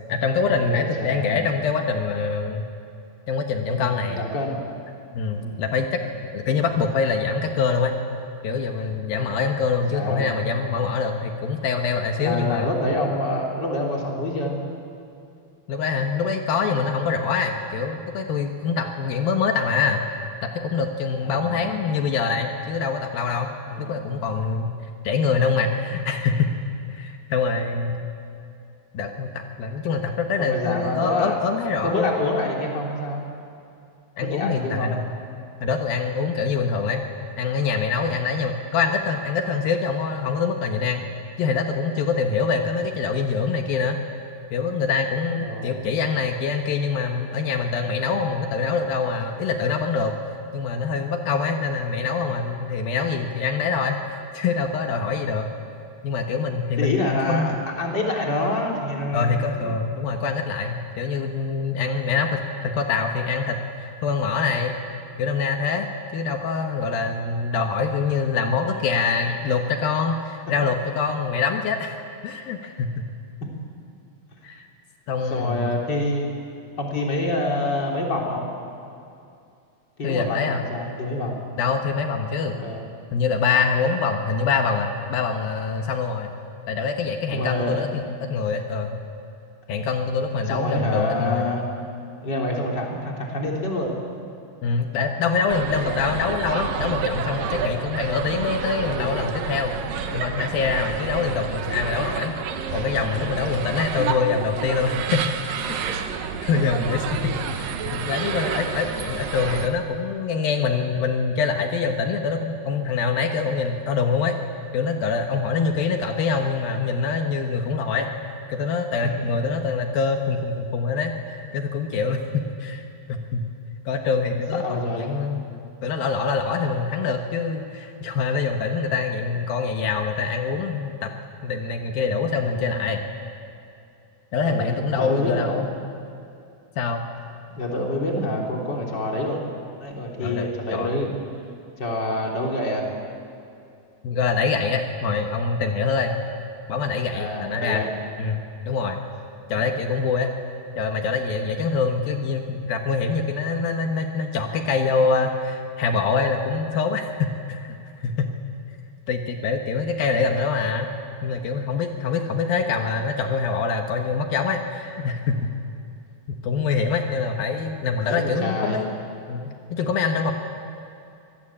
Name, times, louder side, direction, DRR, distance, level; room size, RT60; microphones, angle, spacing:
voice 1, 0.0-2.6 3.3-4.2 5.1-6.0 6.3-8.0 8.4-12.7 15.7-20.0 20.6-23.5 23.8-24.7 25.0-26.5 26.9-28.0 28.9-32.1 34.2-35.1 35.6-37.1 37.4-41.1 41.4-44.0 44.5-50.2 50.5-54.0 54.3-55.5 56.0-57.6 59.1-64.8 65.2-72.0 72.2-73.1 74.4-74.6 75.1-75.8 80.0-80.6 81.6-82.6 83.1-86.3 86.7-89.0 89.7-91.5 94.6-99.7 100.1-102.3 102.7-105.4 105.8-105.9 106.4-114.4 114.7-118.1 118.5-123.4 123.9-131.1 131.4-133.1 134.3-135.7 136.8-137.1 140.2-141.0 144.0-146.2 146.7-147.8 148.2-149.0 149.5-150.3 150.8-157.7 158.0-158.3 159.1-160.9 161.2-165.5 166.3-169.0 169.3-170.3, left 5 dB, 80° left, 4 dB, 3.1 m, -24 dB
voice 2, 0.6-1.4 3.7-4.6 5.3-5.6 9.9-10.3 12.2-14.6 17.1-17.3 21.2-21.7 23.7-24.0 30.4-31.4 31.8-33.2 34.2-35.0 45.3-45.8 56.8-59.8 73.5-73.6 75.3-76.3 76.8-78.5 80.0-81.5 82.6-82.8 87.3-87.8 90.5-91.6 92.2-93.9 124.6-125.2 132.4-132.9 134.4-135.7 137.6-139.4 139.8-141.2 141.8-142.9 147.1-147.9 168.0-168.8, left 1 dB, 30° left, -1 dB, 3.9 m, -27 dB
sound 1, 95.5-109.7, right 6 dB, 70° right, 2.8 m, -29 dB
25.5 x 20.5 x 8.6 m, 2.5 s
omnidirectional pair, 4.2 m